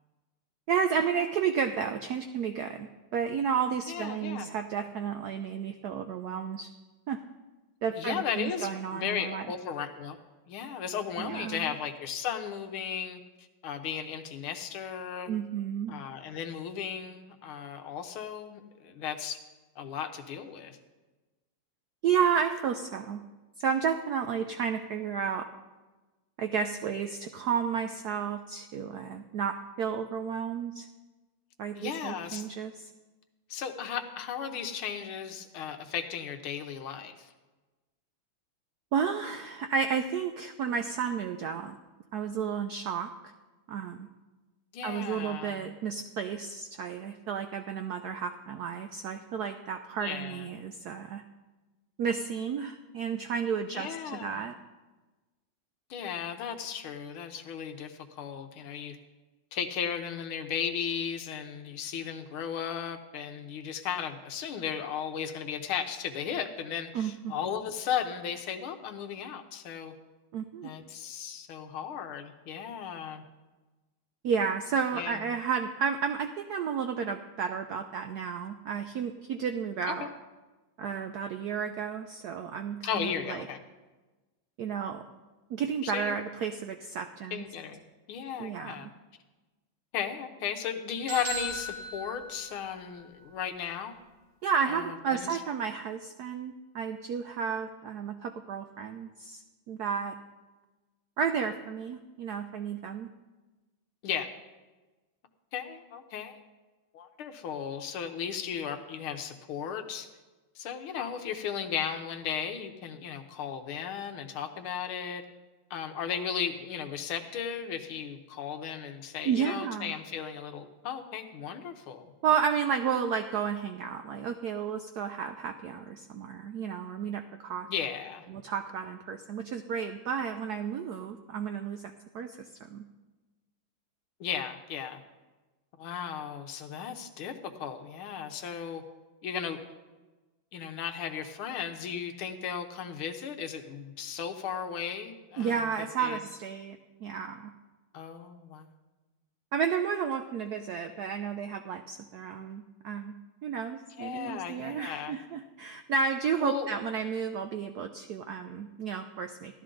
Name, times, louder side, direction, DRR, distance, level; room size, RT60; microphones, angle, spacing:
voice 1, 0.7-6.7 7.1-7.2 7.8-9.5 11.2-11.7 15.3-15.9 22.0-23.2 23.6-25.5 26.4-30.9 31.6-32.9 38.9-41.8 42.1-43.3 43.7-44.1 44.8-51.2 52.0-54.5 66.9-67.3 70.3-70.7 74.2-80.1 80.8-83.5 84.6-85.0 85.5-87.4 88.4-88.9 94.4-99.4 99.7-100.2 101.2-103.1 119.2-119.9 122.2-127.7 128.3-132.8 145.4-147.5 149.5-153.1 153.4-159.6, right 7 dB, 85° right, 7 dB, 0.8 m, -32 dB
voice 2, 3.9-4.5 7.9-10.2 10.5-13.2 13.6-15.3 15.9-19.4 19.8-20.8 31.8-32.5 33.5-37.3 44.7-45.6 50.0-50.5 53.7-54.4 55.9-59.0 59.5-69.9 70.6-73.2 74.9-75.2 79.9-80.1 82.8-83.6 85.8-86.2 87.3-87.8 88.1-88.9 89.9-94.0 94.7-95.4 104.0-104.3 105.5-106.4 106.9-110.1 110.6-115.2 115.7-122.1 127.7-128.3 134.2-135.0 135.8-138.8 139.2-139.6 140.5-146.2 147.9-148.7 154.0-155.1 156.4-156.7, left 8 dB, 80° left, 6 dB, 1.8 m, -35 dB
sound 1, 91.1-93.0, right 2 dB, 60° right, 3.4 m, -37 dB
14.5 x 12.5 x 3.8 m, 1.2 s
omnidirectional pair, 2.3 m